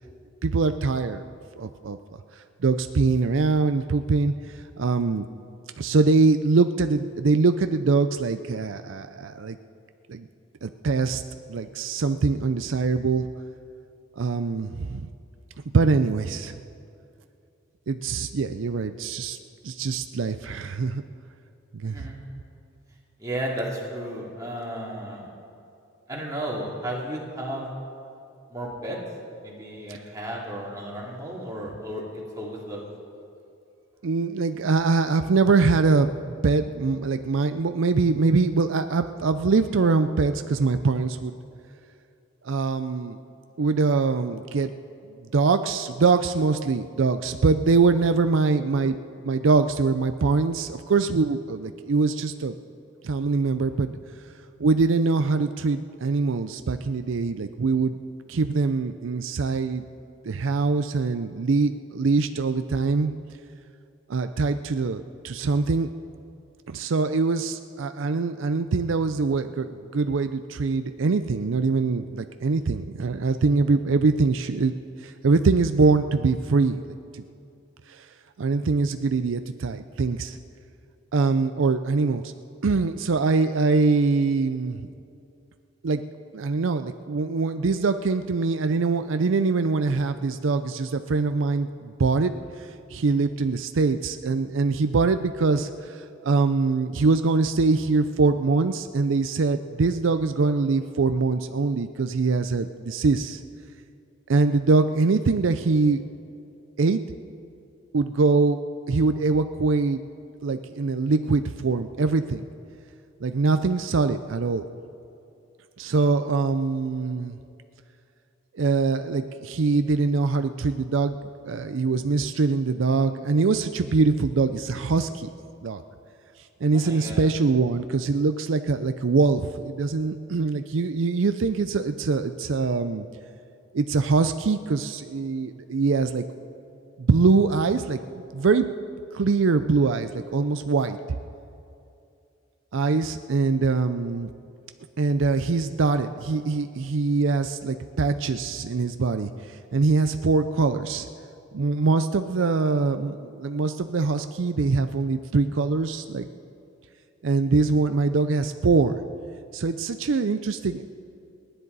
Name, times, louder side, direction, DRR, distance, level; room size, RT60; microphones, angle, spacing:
voice 1, 0.4-1.2 1.6-2.0 2.6-4.3 4.8-5.2 5.8-9.6 10.1-10.3 10.6-11.2 11.5-13.3 14.2-15.1 15.7-16.5 17.9-19.4 19.6-21.0 21.7-22.1 34.0-41.3 42.4-43.2 43.6-44.7 45.3-49.0 49.2-52.5 53.0-54.0 54.6-58.0 58.3-59.8 60.2-63.1 64.1-65.9 66.7-74.7 75.0-76.8 77.1-77.2 77.9-78.0 78.4-80.4 81.1-82.3 82.6-84.9 85.8-86.0 86.3-92.3 92.9-103.4 104.3-106.0 106.8-107.0 107.9-108.6 108.9-110.0 110.4-112.4 113.2-114.6 115.8-117.4 118.6-121.1 121.4-125.3 125.6-125.8 126.6-133.1 133.7-136.2 137.0-138.0 138.3-138.7 139.1-141.0 142.7-144.3 145.0-151.1 151.5-156.3 157.2-159.0 159.5-160.8, right 4 dB, 75° right, 9 dB, 0.5 m, -23 dB
voice 2, 21.8-22.2 23.2-25.3 26.1-27.7 28.5-29.0 29.4-32.8 126.7-127.3, right 1 dB, 20° right, -4 dB, 2.7 m, -33 dB
30.0 x 10.0 x 4.1 m, 2.6 s
head